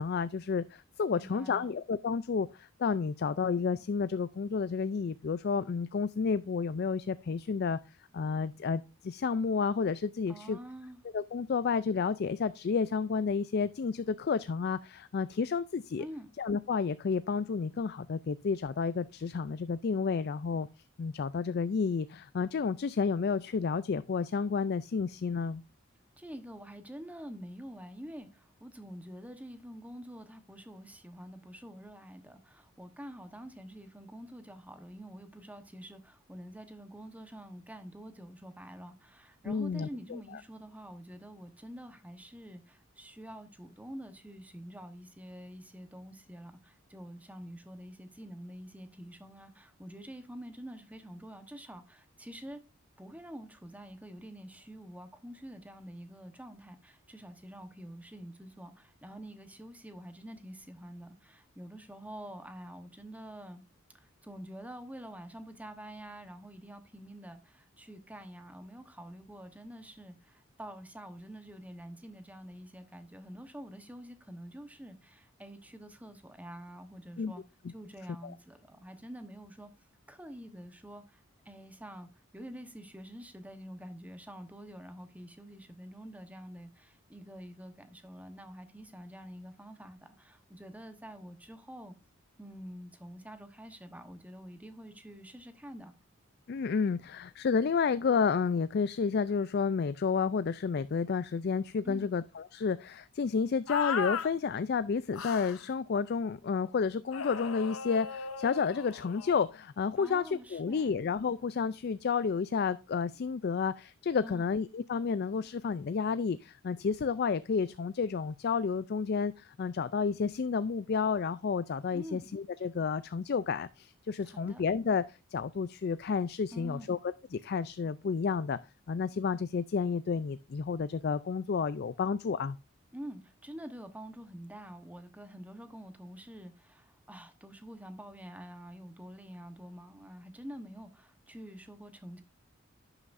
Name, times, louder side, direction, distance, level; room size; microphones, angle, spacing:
voice 1, 0.0-7.8 8.1-10.6 11.1-16.0 16.4-20.7 21.0-25.6 39.5-39.9 77.2-77.3 78.2-78.3 96.5-127.0 127.3-128.6 128.9-132.6, left 5 dB, 50° left, 0.4 m, -31 dB
voice 2, 1.1-1.8 10.3-11.0 16.0-16.3 26.2-52.6 53.0-63.6 63.9-77.4 77.7-79.7 80.1-91.9 92.4-95.9 101.8-102.1 110.0-110.9 114.2-114.5 121.9-122.3 124.2-124.7 126.5-126.9 132.9-142.2, equal, 5° right, 1.0 m, -47 dB
sound 1, 103.7-104.3 105.1-105.6 107.1-109.4, left 6 dB, 80° left, 0.8 m, -37 dB
11.0 x 8.0 x 2.6 m
head